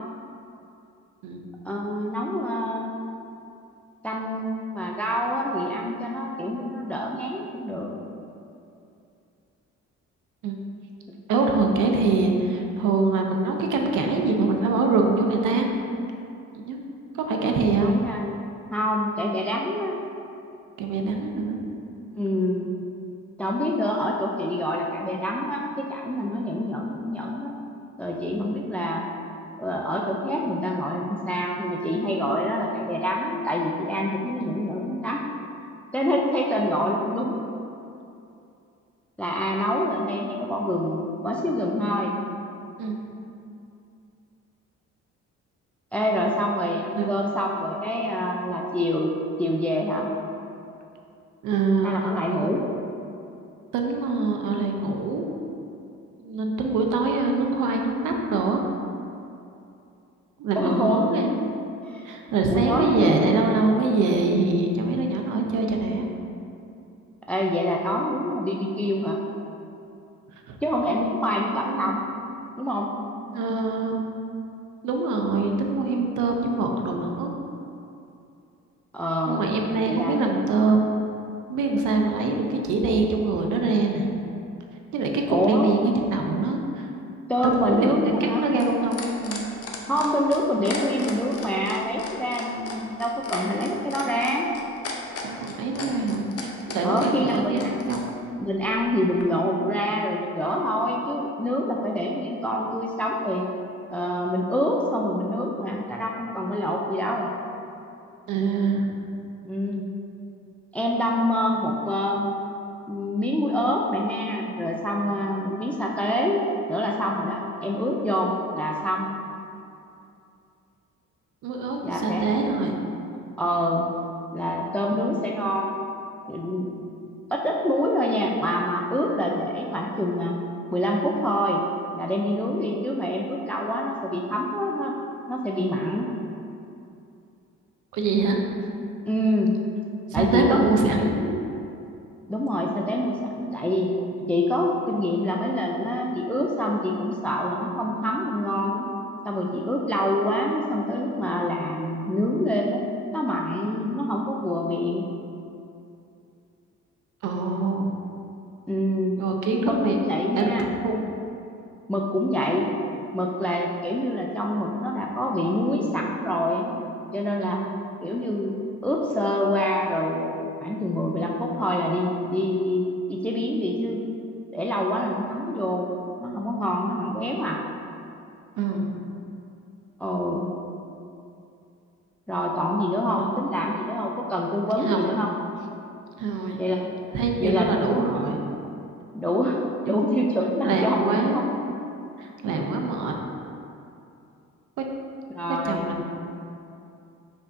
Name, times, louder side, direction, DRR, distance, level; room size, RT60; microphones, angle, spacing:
voice 1, 1.6-2.9 4.0-7.9 17.8-18.2 18.7-20.0 22.1-22.7 23.4-27.6 28.0-29.0 29.6-35.2 35.9-37.4 39.2-42.2 45.9-49.1 49.4-50.1 51.8-52.6 60.6-61.1 61.9-62.0 62.5-63.3 67.3-69.2 70.6-72.0 72.6-72.9 78.9-79.5 79.9-80.2 85.3-85.7 87.3-88.5 89.9-94.5 96.8-97.9 98.4-103.4 103.9-107.3 109.4-109.9 110.7-112.3 112.9-116.4 116.7-119.1 121.8-122.2 123.4-123.9 124.3-125.8 126.3-126.7 127.3-130.3 130.7-131.7 131.9-134.9 135.3-136.1 139.1-139.5 140.1-141.2 142.3-143.9 144.3-148.8 149.2-152.8 153.1-155.0 158.7-159.2 159.6-160.7 161.9-162.7 163.1-166.7 167.1-167.6 168.0-168.5 168.8-174.0 174.5-175.9 176.2-177.6 180.0-180.5 182.3-185.3 186.6-186.8 187.4-188.1 189.1-189.6 189.8-191.4 192.5-192.6 195.3-195.9, left 1 dB, 5° left, -1 dB, 0.4 m, -26 dB
voice 2, 11.3-15.7 16.5-16.8 17.1-18.0 20.8-21.6 34.4-34.6 42.8-43.1 47.0-47.1 51.4-52.0 52.3-52.5 53.7-55.2 56.2-58.6 60.4-61.4 62.0-66.1 70.5-70.6 71.7-71.9 73.3-74.0 74.8-77.3 79.3-80.9 81.5-84.1 84.9-86.9 87.4-88.0 88.2-89.6 95.2-98.1 108.3-108.9 121.4-122.7 137.9-138.4 140.1-141.4 157.2-157.9 159.2-160.0 160.3-160.5 160.8-161.0 167.4-167.7 178.6-178.9 183.2-183.3 184.8-185.1 186.2-186.6 187.1-188.4 189.9-190.0 190.6-191.4 192.2-193.1 194.8-194.9 195.6-196.0, right 3 dB, 75° right, 2 dB, 0.6 m, -24 dB
sound 1, 87.5-98.0 99.2-99.3, left 5 dB, 55° left, 0.7 m, -35 dB
5.3 x 3.5 x 2.6 m, 2.6 s
cardioid pair, 90°, 30 cm